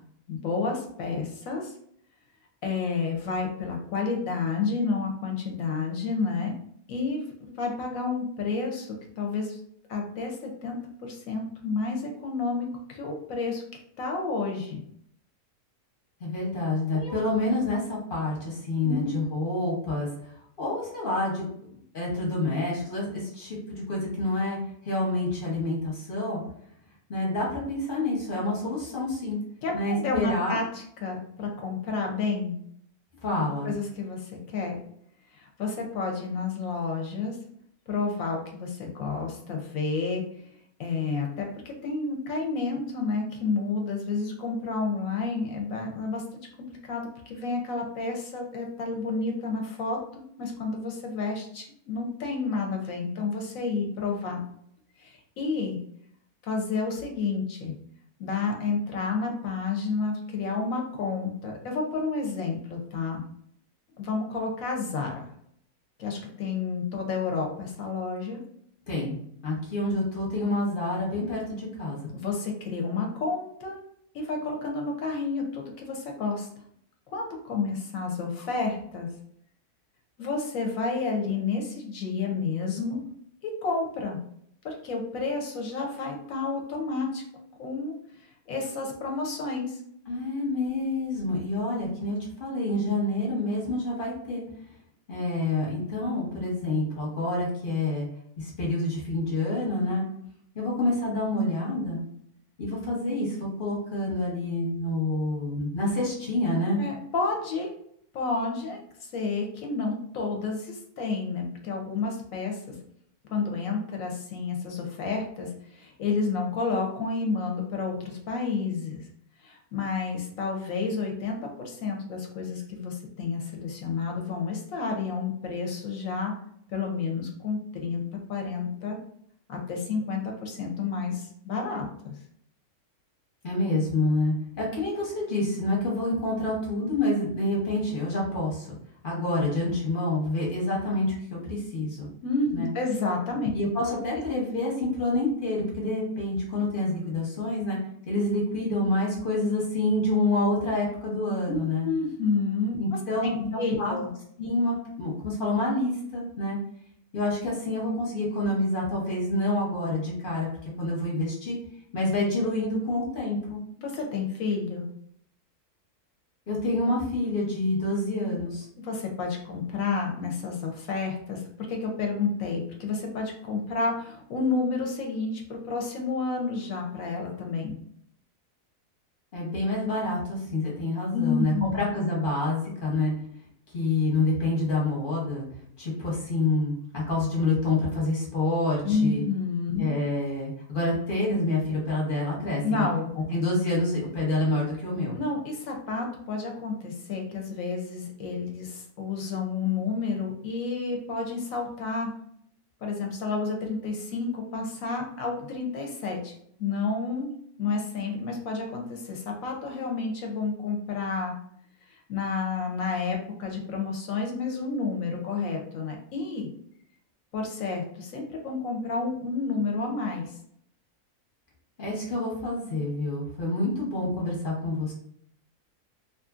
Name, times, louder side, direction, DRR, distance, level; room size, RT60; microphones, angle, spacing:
voice 1, 0.3-1.7 2.6-6.6 6.9-8.9 9.2-9.6 9.9-13.6 14.0-14.8 16.9-17.2 18.8-19.2 29.6-32.6 33.6-34.8 35.4-37.4 37.9-40.2 40.8-54.4 55.0-55.8 56.4-57.8 58.2-63.2 64.0-65.1 66.0-68.4 72.1-73.8 74.1-76.5 77.1-79.1 80.2-83.0 83.4-84.2 84.6-87.2 87.6-87.9 88.5-89.8 106.8-107.7 108.1-112.8 113.3-119.0 119.4-126.3 126.7-128.0 128.3-129.0 129.5-132.1 142.2-143.5 151.5-152.8 153.6-154.1 163.8-164.9 168.8-177.8 181.1-181.8 188.8-189.9 192.6-193.1 195.2-202.1 202.8-206.3 206.6-207.3 207.6-211.3 211.9-216.5 217.3-220.3, left 4 dB, 70° left, 1 dB, 0.9 m, -30 dB
voice 2, 16.2-20.1 20.6-24.6 24.8-26.4 27.1-29.4 29.7-30.6 33.2-33.7 68.9-69.2 69.4-72.0 90.1-94.4 95.1-98.1 98.4-100.0 100.5-102.0 102.6-106.8 133.4-138.7 139.0-142.1 142.5-142.7 143.5-147.8 148.1-151.9 152.8-154.0 154.4-156.6 157.1-160.5 160.8-161.6 161.9-163.6 166.5-168.7 179.3-183.1 183.7-185.5 185.8-189.2 189.8-192.8 193.3-195.2 221.8-224.9, left 2 dB, 40° left, -4 dB, 0.9 m, -27 dB
2.6 x 2.5 x 2.4 m, 0.68 s
omnidirectional pair, 1.6 m